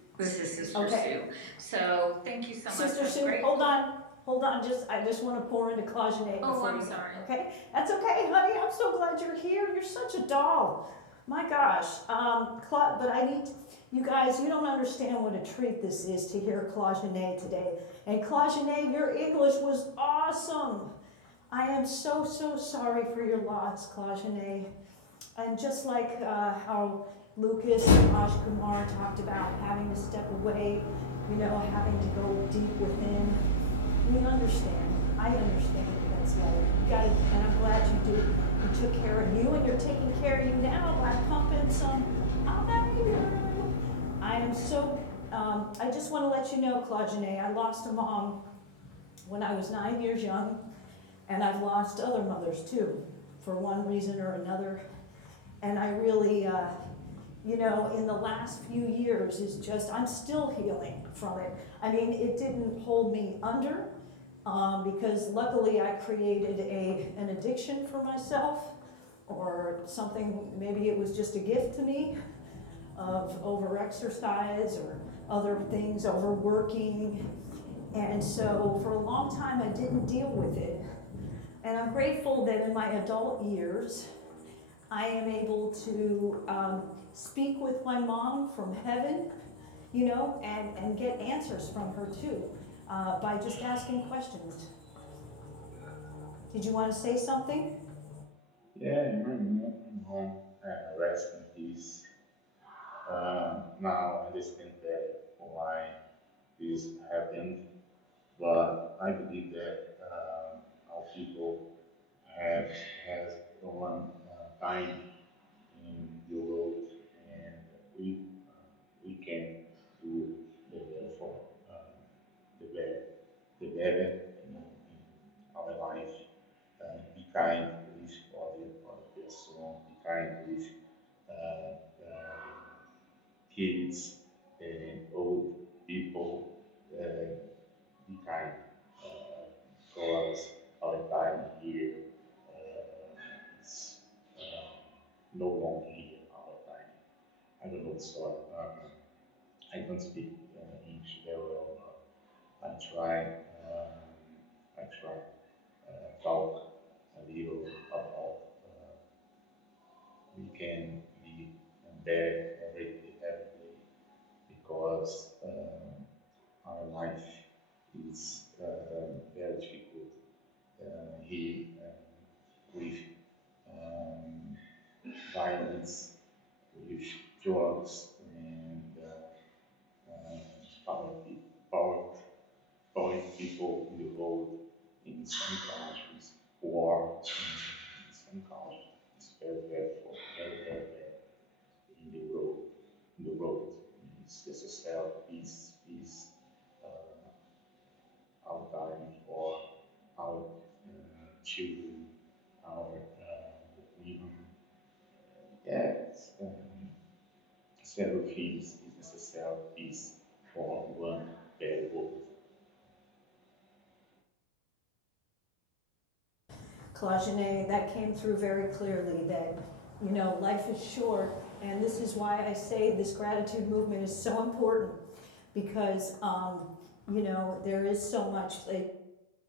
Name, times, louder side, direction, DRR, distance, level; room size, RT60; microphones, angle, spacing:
voice 1, 0.2-3.6 6.4-7.2, right 2 dB, 70° right, 1 dB, 0.7 m, -34 dB
voice 2, 0.7-1.1 2.7-3.9 4.3-13.4 13.7-25.0 25.4-48.4 48.7-98.2 216.5-226.6 227.1-228.8, left 3 dB, 35° left, -3 dB, 0.5 m, -32 dB
sound 1, 27.6-45.8, right 1 dB, 90° left, 0.3 m, -29 dB
voice 3, 93.5-94.0 94.7-96.1 98.6-102.1 102.6-105.1 105.4-106.0 106.6-107.6 108.4-111.6 112.2-115.3 115.7-118.7 119.0-122.1 122.6-123.1 123.6-126.3 126.8-130.9 131.3-133.0 133.5-135.6 135.9-136.5 136.9-137.6 138.0-139.5 139.8-145.0 145.3-147.3 147.6-149.0 149.6-151.9 152.3-155.5 155.8-156.7 157.1-159.0 159.8-161.5 161.8-166.0 166.6-167.4 167.9-170.1 170.8-172.2 172.7-173.1 173.7-176.1 176.7-179.5 180.1-181.4 181.7-182.3 182.9-184.5 185.0-186.3 186.6-188.1 188.5-188.9 189.2-191.2 191.9-192.6 193.2-193.7 194.0-196.4 196.8-197.3 198.4-199.8 200.2-200.6 200.8-202.1 202.6-204.5 205.2-206.9 207.8-210.2 210.4-212.4, equal, 10° right, -2 dB, 0.7 m, -39 dB
2.4 x 2.3 x 2.6 m, 0.91 s
hypercardioid pair, 110°, 0 cm